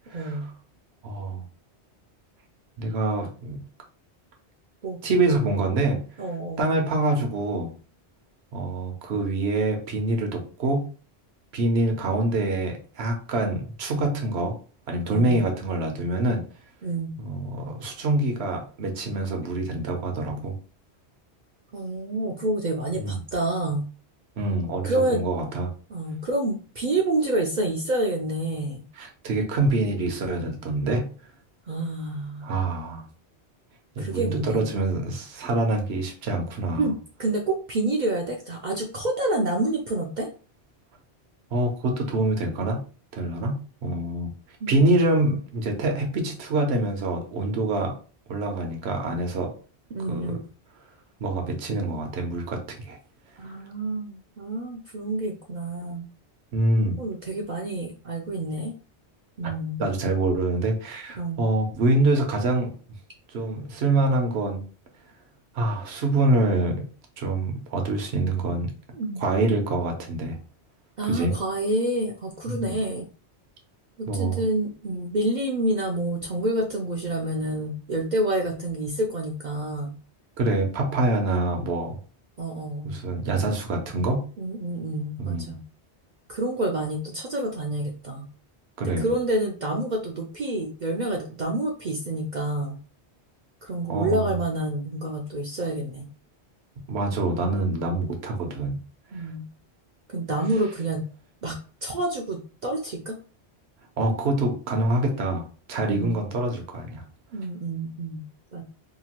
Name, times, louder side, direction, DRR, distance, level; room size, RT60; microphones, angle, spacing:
voice 1, 0.1-0.5 4.8-5.0 6.2-6.7 15.0-15.4 16.8-17.1 21.7-23.9 24.8-25.2 25.9-28.8 31.7-33.0 34.0-34.7 36.8-40.3 44.6-44.8 49.9-50.4 53.4-56.1 57.0-58.7 59.4-59.8 61.2-61.4 68.9-69.3 71.0-73.1 74.0-79.9 82.4-82.9 84.4-85.6 86.3-88.3 89.0-92.8 93.6-96.1 99.1-99.4 100.1-101.0 101.4-101.6 101.8-103.2 105.8-106.2 107.3-108.2 108.5-108.6, right 1 dB, 55° right, 0 dB, 0.5 m, -28 dB
voice 2, 1.0-1.4 2.8-3.6 5.0-6.0 6.6-7.7 8.5-10.9 11.5-14.6 14.9-16.4 17.2-20.5 23.0-23.2 24.4-25.7 29.0-31.1 32.4-33.0 34.0-36.9 41.5-42.8 43.1-43.5 43.8-44.3 44.7-48.0 48.3-49.6 50.1-50.4 51.2-53.0 56.5-57.0 59.8-62.7 63.3-64.6 65.5-66.9 67.2-68.7 69.2-70.4 71.0-71.3 72.5-72.8 74.1-74.4 80.4-82.0 82.8-84.3 85.2-85.5 88.8-89.1 93.9-94.4 96.9-98.8 104.0-107.0, right 2 dB, 75° right, 3 dB, 1.0 m, -25 dB
2.9 x 2.3 x 2.9 m, 0.37 s
omnidirectional pair, 1.1 m